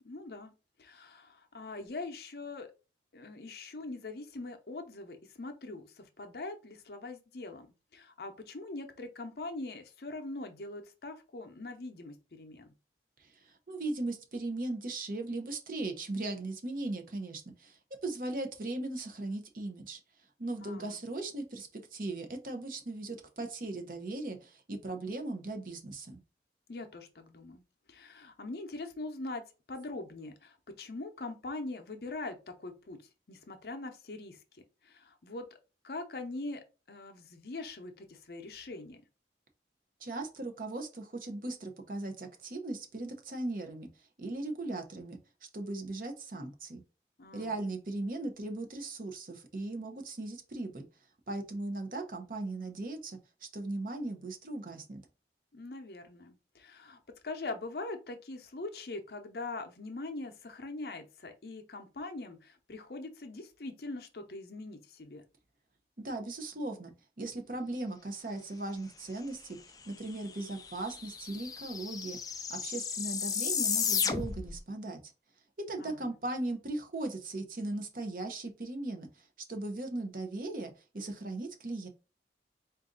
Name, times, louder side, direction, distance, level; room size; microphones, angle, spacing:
voice 1, 0.0-0.5 0.8-2.7 3.1-7.7 7.9-12.7 20.6-21.0 26.7-27.6 27.9-29.4 29.7-33.0 33.3-35.4 35.8-39.0 47.2-47.6 55.5-65.2 75.8-76.2, left 2 dB, 60° left, 0.7 m, -42 dB
voice 2, 13.2-20.0 20.4-26.2 40.0-43.9 44.2-46.8 47.3-50.8 51.3-55.0 66.0-66.9 67.2-69.6 69.9-72.2 72.5-75.0 75.7-79.1 79.5-81.9, right 2 dB, 50° right, 0.7 m, -38 dB
sound 1, 70.1-70.2 70.4-74.6, left 6 dB, 20° left, 0.3 m, -33 dB
4.1 x 2.6 x 3.7 m
head